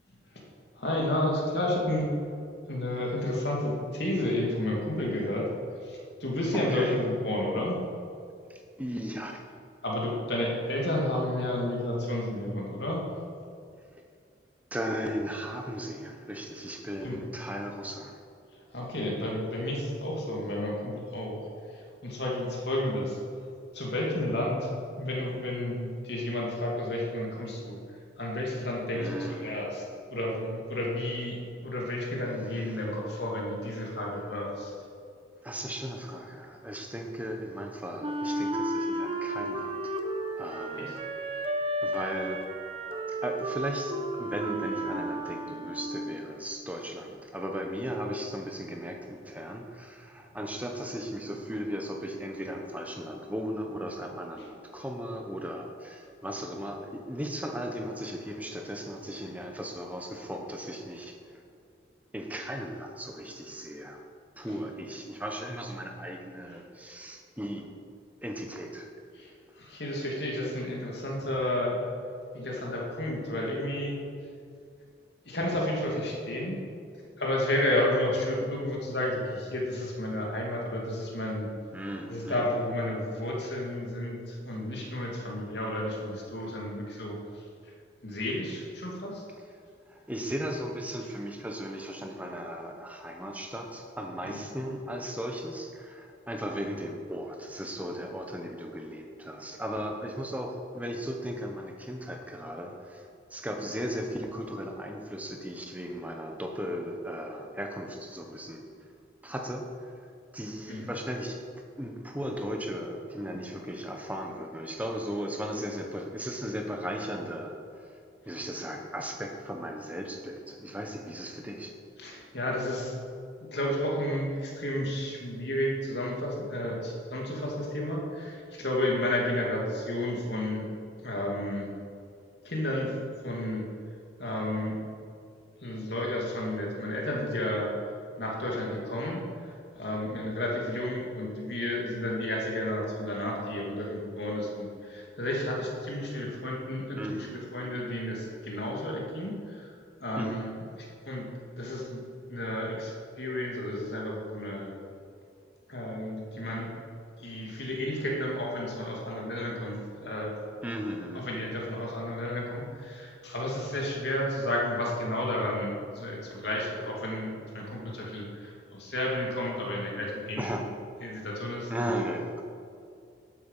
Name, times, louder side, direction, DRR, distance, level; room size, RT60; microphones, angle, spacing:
voice 1, 0.7-2.1 2.7-5.5 5.8-7.8 9.8-13.0 17.0-17.2 18.7-21.4 21.7-23.2 23.7-24.7 25.0-27.8 28.2-29.8 30.1-34.7 40.8-40.9 69.1-71.8 72.3-73.9 75.2-76.6 77.2-81.5 82.1-87.1 88.0-89.2 94.2-94.4 110.7-110.9 122.0-122.9 123.5-130.7 131.0-131.7 132.4-132.9 133.2-133.6 134.2-134.8 135.6-137.7 138.2-149.7 150.0-151.3 151.5-152.0 152.3-154.7 155.7-156.7 157.2-160.3 161.1-170.6 171.0-171.9, left 1 dB, 65° left, -2 dB, 2.6 m, -31 dB
voice 2, 6.5-7.0 8.5-9.4 14.7-18.2 28.9-29.6 35.4-39.9 40.4-41.4 41.8-42.4 43.1-61.2 62.1-64.0 64.4-67.7 68.2-68.9 81.7-82.6 89.9-108.6 109.2-109.9 110.3-117.9 118.3-121.7 147.0-147.4 150.2-150.4 160.6-161.3 170.4-170.6 171.7-172.4, equal, 10° right, 2 dB, 1.1 m, -36 dB
Wind instrument woodwind instrument, 38.0-46.2, right 1 dB, 30° right, 0.9 m, -33 dB
12.0 x 8.6 x 5.6 m, 2.3 s
head